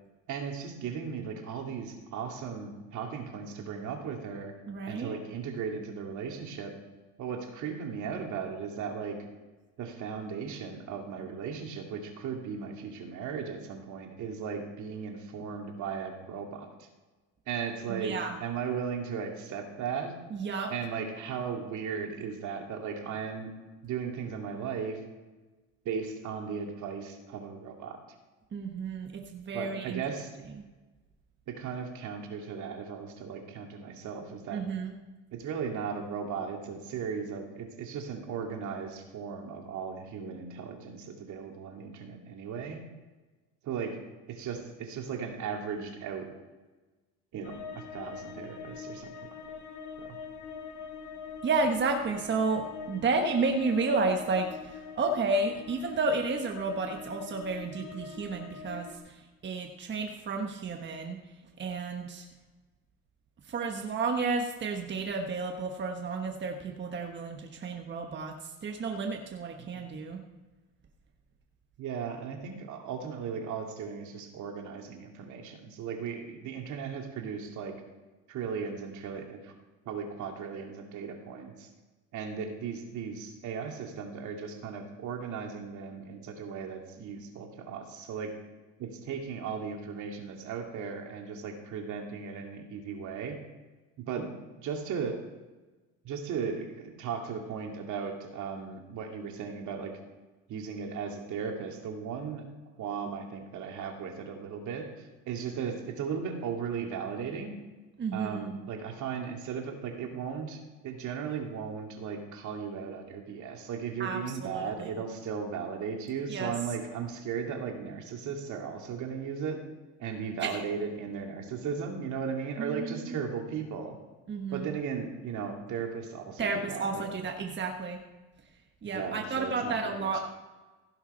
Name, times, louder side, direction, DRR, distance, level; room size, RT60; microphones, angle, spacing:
voice 1, 0.3-4.5 4.8-6.7 7.2-9.2 9.8-16.9 17.5-18.1 18.4-20.1 20.7-23.5 23.8-25.0 25.8-28.0 29.5-30.3 31.5-34.6 35.3-42.8 43.6-44.0 44.3-46.3 47.3-49.3 50.0-50.2 69.6-69.7 71.8-77.7 78.3-79.5 79.8-81.7 82.1-88.3 88.8-93.4 94.0-94.3 94.5-95.2 96.0-99.9 100.5-102.5 102.8-107.5 108.1-119.6 120.0-124.0 124.5-127.0 128.9-130.2, right 6 dB, 65° right, 2 dB, 2.5 m, -36 dB
voice 2, 4.7-5.2 17.9-18.4 20.3-20.7 28.5-30.0 30.6-30.7 34.5-34.9 51.4-62.3 63.4-70.2 108.0-108.6 114.0-115.0 116.3-116.5 120.4-120.6 122.6-123.1 124.3-124.7 126.4-128.0 128.8-130.2, right 3 dB, 35° right, 3 dB, 1.3 m, -32 dB
sound 1, 47.4-59.0, left 5 dB, 60° left, 1.5 m, -44 dB
16.0 x 5.9 x 5.6 m, 1.2 s
cardioid pair, 100°, 32 cm